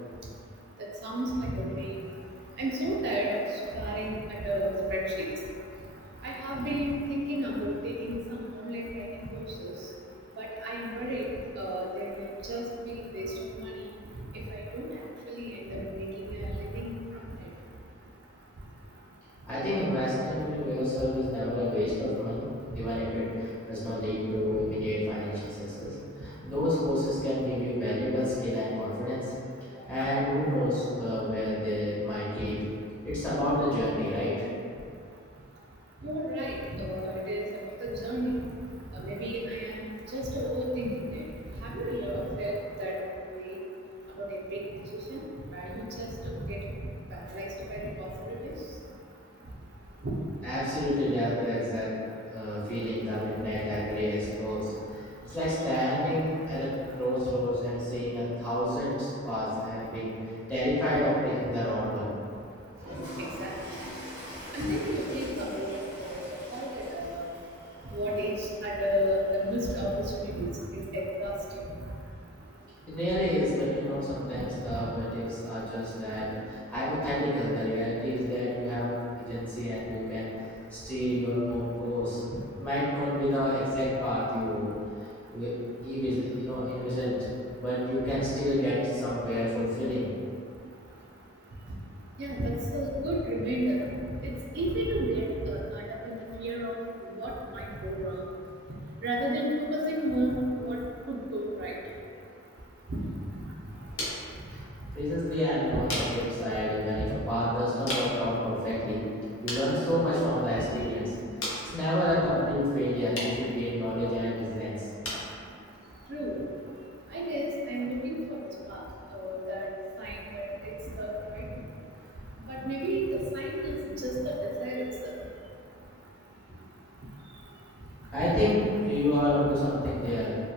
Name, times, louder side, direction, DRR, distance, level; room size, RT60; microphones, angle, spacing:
voice 1, 1.0-1.9 2.6-3.4 3.7-4.1 4.4-5.3 6.2-9.7 10.4-11.3 11.6-13.8 14.5-14.9 15.3-16.9 36.0-37.4 37.8-38.3 38.9-41.2 41.6-43.0 43.3-43.6 44.2-44.4 45.1-45.2 45.5-46.6 47.1-48.5 50.0-50.2 63.2-63.5 64.5-67.2 67.9-71.3 74.3-74.4 92.2-93.8 94.2-96.7 97.0-98.2 99.0-100.8 101.1-101.8 102.9-103.0 107.0-107.1 116.1-116.4 117.1-118.4 118.7-118.8 119.1-119.7 120.0-121.5 122.5-125.1, equal, 50° right, -3 dB, 0.4 m, -32 dB
voice 2, 19.5-22.5 22.7-29.3 29.7-32.5 33.0-34.4 50.4-51.9 52.2-60.1 60.5-62.1 72.9-80.3 80.7-82.2 82.5-84.7 85.3-85.5 85.8-87.2 87.6-90.1 104.5-104.6 104.9-109.0 109.4-111.1 111.5-114.9 128.1-130.4, left 1 dB, 5° left, -13 dB, 0.8 m, -29 dB
Toilet flush, 62.7-70.3, equal, 20° right, 1.1 m, -44 dB
sound 1, 102.7-117.8, left 1 dB, 70° left, 0.6 m, -41 dB
2.7 x 2.1 x 2.3 m, 2.4 s
head